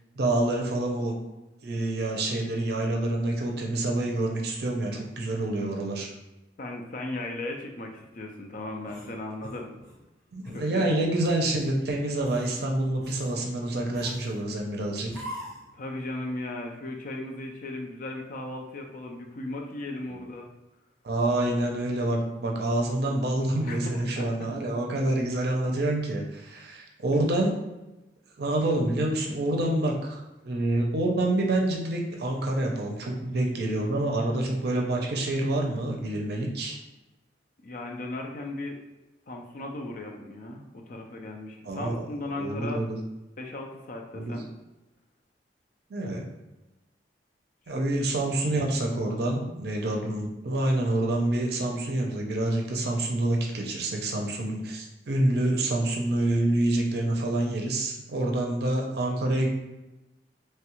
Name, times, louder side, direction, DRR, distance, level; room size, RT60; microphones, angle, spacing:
voice 1, 0.2-1.1 1.6-6.1 10.3-15.1 21.0-27.5 28.4-36.8 41.6-42.0 42.4-43.0 44.1-44.4 45.9-46.2 47.7-59.5, right 1 dB, 60° right, 0 dB, 0.5 m, -27 dB
voice 2, 6.6-9.7 10.5-10.8 15.7-20.5 23.6-24.5 37.6-38.8 39.3-42.8 43.4-44.5 47.7-47.9, left 2 dB, 50° left, 2 dB, 0.4 m, -37 dB
sound 1, 8.9-10.0 10.4-10.7 11.2-11.7 12.1-12.6 13.0-13.4 13.9-14.4 15.1-15.7, equal, 15° left, 1.2 m, -43 dB
3.1 x 2.3 x 2.9 m, 1.0 s
head